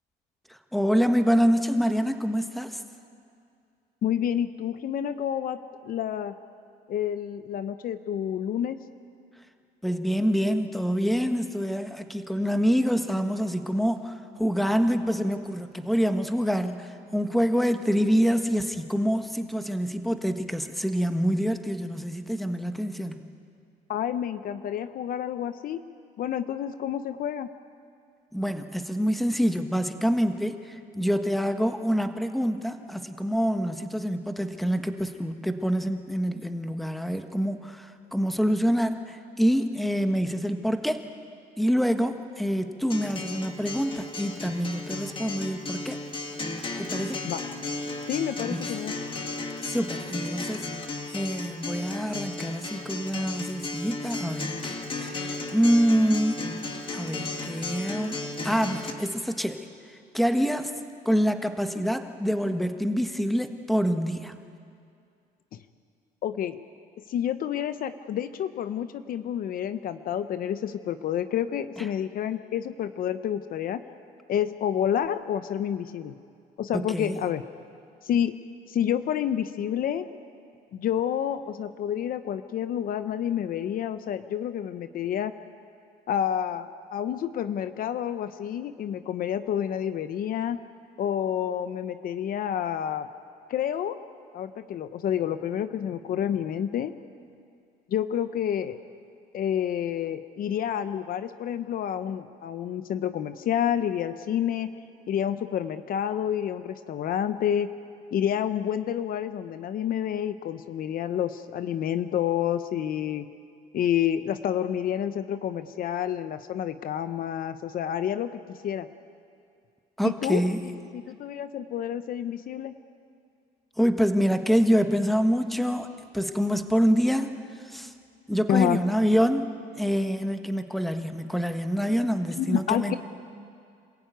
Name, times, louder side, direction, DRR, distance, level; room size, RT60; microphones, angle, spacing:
voice 1, 0.7-2.8 9.8-23.2 28.3-41.1 41.6-46.0 46.8-47.2 48.5-48.6 49.6-54.7 55.0-56.5 56.9-58.2 58.4-60.7 61.0-64.4 71.8-71.9 76.7-77.2 120.0-120.6 123.8-125.9 126.1-127.3 127.6-127.9 128.3-129.5 129.8-133.0, equal, ahead, 7 dB, 1.4 m, -26 dB
voice 2, 4.0-6.4 6.9-8.8 23.9-25.8 26.2-27.5 47.2-47.4 48.1-48.9 65.5-65.6 66.2-66.6 67.1-73.8 74.3-76.1 76.6-77.4 78.0-78.4 78.7-80.1 80.7-85.3 86.1-90.6 91.0-93.1 93.5-94.0 94.3-96.9 97.9-98.8 99.3-104.7 105.1-107.7 108.1-113.3 113.7-118.9 120.0-122.7 128.5-128.8 132.4-133.0, left 9 dB, 60° left, 11 dB, 0.8 m, -29 dB
Acoustic guitar, 42.9-58.9, left 3 dB, 30° left, 2.2 m, -35 dB
27.0 x 15.5 x 9.3 m, 2.4 s
cardioid pair, 110°, 17 cm